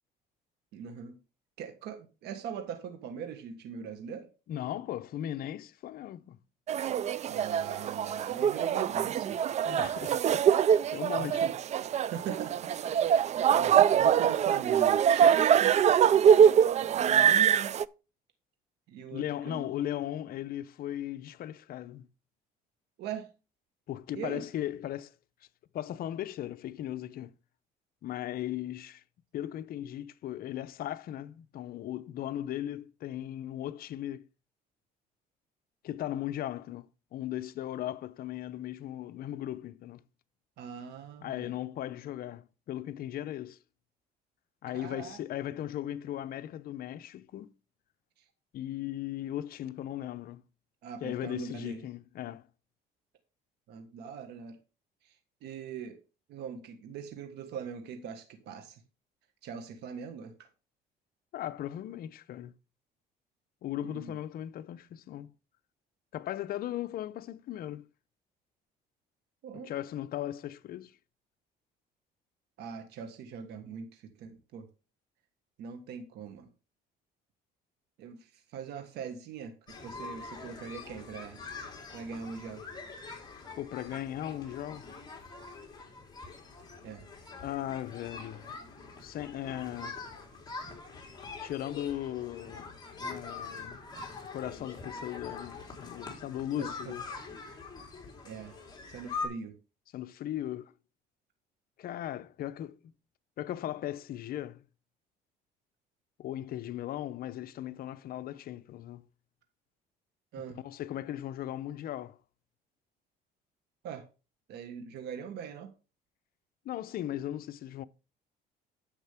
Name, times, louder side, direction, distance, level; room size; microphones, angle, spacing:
voice 1, 0.7-1.2 1.6-4.3 7.2-9.4 11.2-11.5 12.1-15.7 16.8-17.7 18.9-19.7 23.0-23.3 24.1-24.4 40.6-41.5 44.7-45.2 50.8-51.8 53.7-54.6 55.4-55.9 56.3-58.8 59.4-60.3 63.8-64.2 69.4-69.7 72.6-74.7 75.6-76.5 78.0-78.2 78.5-79.5 79.8-81.4 81.9-82.6 86.8-87.0 96.6-96.9 98.2-98.5 98.9-99.5 110.3-110.6 113.8-114.0 114.5-115.7, right 7 dB, 80° right, 1.6 m, -41 dB
voice 2, 4.5-6.4 9.6-11.4 19.1-22.1 23.9-25.1 25.7-27.3 28.0-29.0 29.3-34.3 35.8-40.0 41.2-43.6 44.6-47.5 48.5-50.4 51.0-52.5 61.3-62.5 63.6-65.3 66.1-67.9 69.5-71.0 83.6-84.9 87.4-88.5 89.0-90.0 91.4-93.8 94.3-97.1 99.9-100.7 101.8-102.9 103.4-104.6 106.2-109.0 110.6-112.2 116.6-117.8, left 12 dB, 60° left, 0.7 m, -37 dB
sound 1, 6.7-17.8, right 8 dB, 40° right, 0.4 m, -24 dB
sound 2, 79.7-99.3, left 4 dB, 25° left, 3.9 m, -44 dB
10.5 x 7.5 x 3.5 m
cardioid pair, 110°, 17 cm